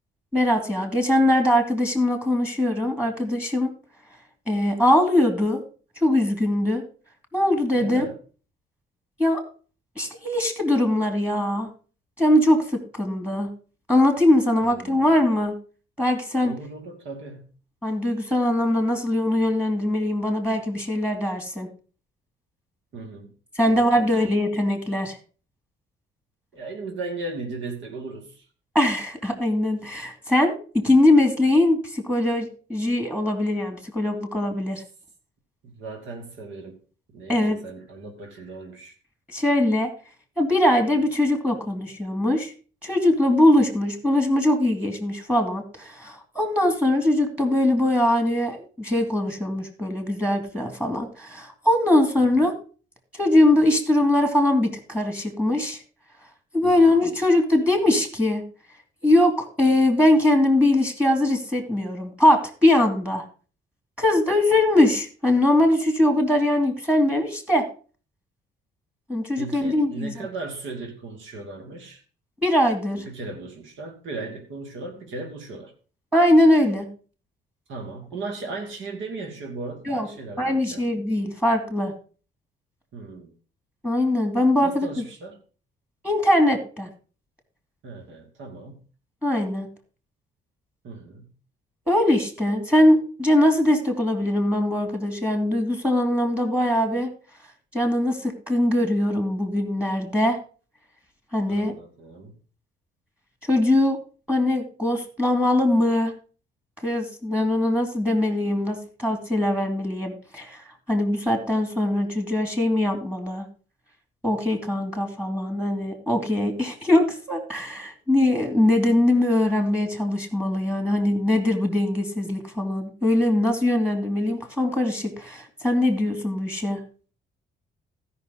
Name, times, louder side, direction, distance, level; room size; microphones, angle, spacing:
voice 1, 0.3-3.7 4.5-5.6 6.0-6.8 7.3-8.0 9.2-9.4 10.0-11.7 12.2-13.5 13.9-15.5 16.0-16.5 17.8-21.7 23.6-25.2 28.7-34.8 37.3-37.6 39.3-39.9 40.4-42.5 42.8-52.5 53.2-55.8 56.5-58.4 59.0-63.2 64.0-67.6 69.1-70.1 72.4-73.0 76.1-76.9 79.9-80.1 80.4-81.9 83.8-84.9 86.0-86.9 89.2-89.7 91.9-97.1 97.7-100.4 101.3-101.7 103.5-104.0 104.3-106.1 106.8-113.4 114.2-126.8, left 1 dB, 5° right, 2.6 m, -21 dB
voice 2, 7.7-8.1 14.6-15.1 16.4-17.6 22.9-23.4 23.7-24.4 26.5-28.5 35.6-36.8 37.1-38.9 52.2-52.4 56.6-56.9 69.4-72.0 72.9-75.7 77.7-80.8 82.9-83.3 84.6-85.4 87.8-88.8 90.8-91.2 101.5-102.3, right 3 dB, 75° right, 2.5 m, -37 dB
16.0 x 5.7 x 4.0 m
cardioid pair, 90°, 20 cm